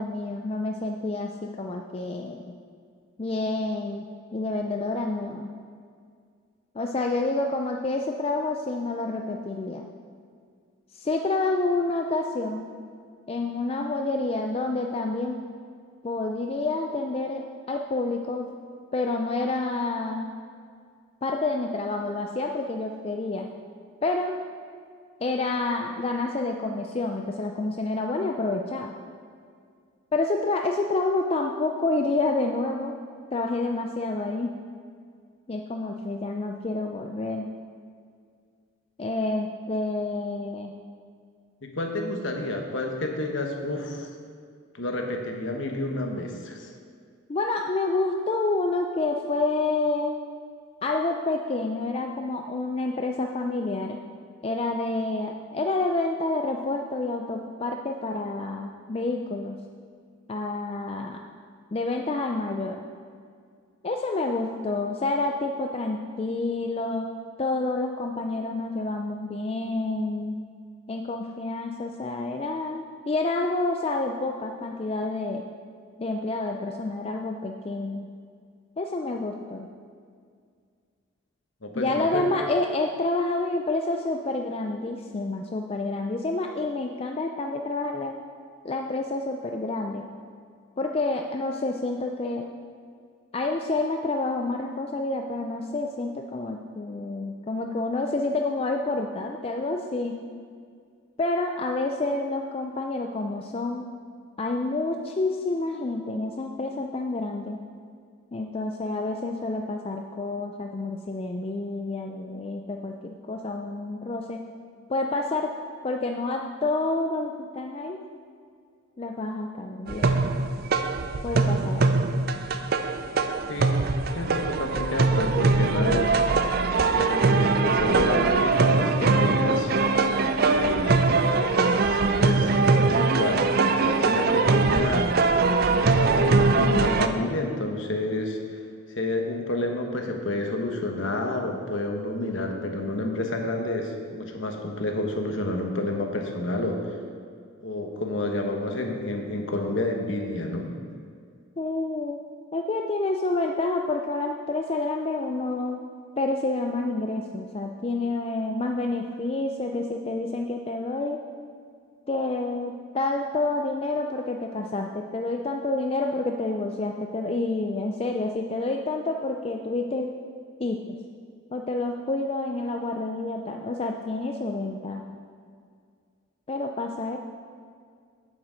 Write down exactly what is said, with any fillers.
También no me sentía así como que bien y de vendedora, no. O sea, yo digo como que ese trabajo sí no lo repetiría. Sí trabajo en una ocasión en una joyería donde también podría atender al público, pero no era parte de mi trabajo, lo hacía porque yo quería, pero era ganarse de comisión, entonces la comisión era buena y aprovechaba. Pero ese, tra ese trabajo tampoco iría de nuevo, trabajé demasiado ahí y es como que ya no quiero volver. Este, ¿Y cuál te gustaría? ¿Cuál es que tú digas, uff, lo repetiría mil y una veces? bueno, me gustó uno que fue algo pequeño, era como una empresa familiar, era de, era de venta de repuestos y autopartes para vehículos, ah, de ventas al mayor. Ese me gustó, o sea, era tipo tranquilo, todos los compañeros nos llevamos bien, en confianza, o sea, era, y era algo, o sea, de poca cantidad de, de empleados, de personas, era algo pequeño. Ese me gustó. No, pues Ya lo súper demás, bien. he, he trabajado en empresas súper grandísimas, súper grandísimas, y me encanta también trabajar en la empresa súper grande, porque, no sé, siento que hay, sí hay más trabajo, más responsabilidad, pero no sé, siento como que, como que uno se siente como importante, algo así. Pero a veces los compañeros, como son, hay muchísima gente en esa empresa tan grande, entonces a veces suele pasar cosas como decir de envidia, de esto, cualquier cosa, un, un roce. Puede pasar porque no a todos los que están ahí les vas a caer bien. Puede pasar así. Sí, estoy totalmente de acuerdo contigo, la verdad. Eh, son trabajos bastante pequeños y pues igual uno genera eh, familia, entonces si hay un problema pues se puede solucionar o puede uno mirar, pero en una empresa grande es mucho más complejo solucionar un problema personal o, o como llamamos en, en, en Colombia de envidia, ¿no? Sí, es que tiene su ventaja porque una empresa grande uno percibe más ingresos, o sea, tiene eh, más beneficios que si te dicen que te doy que tanto dinero porque te casaste, te doy tanto dinero porque te divorciaste, te doy- y en serio, si te doy tanto porque tuviste hijos, o te los cuido en la guardería tal, o sea, tiene su ventaja, pero pasa, ¿eh?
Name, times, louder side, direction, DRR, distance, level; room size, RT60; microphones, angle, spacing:
voice 1, 0.0-2.4 3.2-5.5 6.8-9.9 10.9-12.7 13.3-15.4 16.0-18.5 18.9-20.3 21.2-23.5 24.0-24.3 25.2-28.9 30.1-32.9 33.3-34.5 35.5-37.5 39.0-40.7 47.3-50.2 50.8-54.0 54.4-59.6 60.3-61.2 61.7-62.9 63.8-67.1 67.4-70.4 70.9-75.4 76.0-78.1 78.8-79.7 81.7-88.1 88.6-90.0 90.8-92.4 93.3-100.2 101.2-103.9 104.4-107.6 108.3-114.4 114.9-115.5 115.8-118.0 119.0-120.1 121.2-121.9 151.6-152.2 152.5-155.8 156.2-161.2 162.1-170.1 170.6-171.0 171.5-175.2 176.5-177.2, left 2 dB, 30° left, 3 dB, 0.4 m, -28 dB
voice 2, 41.6-44.1 44.7-46.7 81.6-82.3 123.5-123.7 124.1-126.1 126.9-129.8 130.5-131.2 131.5-133.5 133.8-135.3 135.8-138.6 138.9-147.0 147.6-150.7, left 2 dB, 60° left, 3 dB, 1.1 m, -29 dB
sound 1, 119.9-137.1, right 3 dB, 45° right, 0.4 m, -22 dB
8.9 x 7.4 x 5.0 m, 2.1 s
head